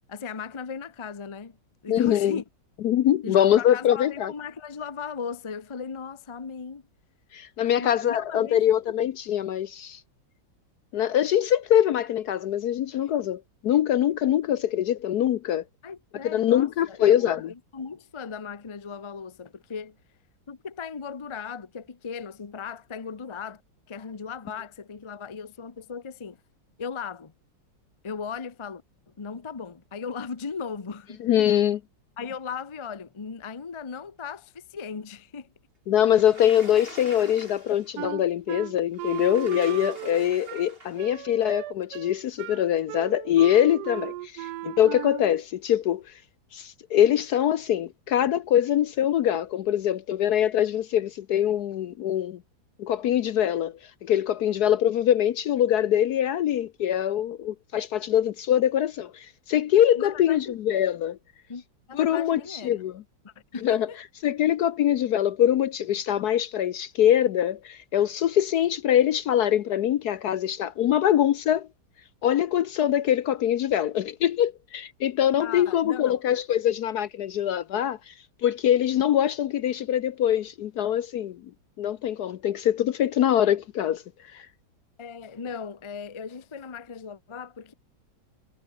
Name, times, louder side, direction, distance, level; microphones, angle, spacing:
voice 1, 0.1-1.6 1.8-2.4 3.2-6.8 7.7-8.6 15.8-20.0 20.5-23.6 23.9-26.4 26.8-27.3 28.0-28.8 29.2-31.2 32.2-35.5 59.9-60.6 61.5-61.6 61.9-62.8 63.2-64.0 75.4-76.2 85.0-87.7, left 6 dB, 30° left, 0.5 m, -37 dB
voice 2, 1.9-2.4 2.8-4.3 7.3-10.0 10.9-15.6 16.2-17.5 31.2-31.8 35.9-46.0 46.5-52.4 52.8-53.7 54.0-61.2 61.9-63.0 63.6-63.9 64.2-71.7 72.2-78.1 78.4-81.4 81.8-84.0 84.3-84.4, left 11 dB, 65° left, 1.1 m, -23 dB
Sliding door, 36.1-38.0 38.9-41.1, right 2 dB, 30° right, 4.3 m, -46 dB
Wind instrument woodwind instrument, 38.0-45.4, right 16 dB, 75° right, 1.0 m, -36 dB
omnidirectional pair, 2.1 m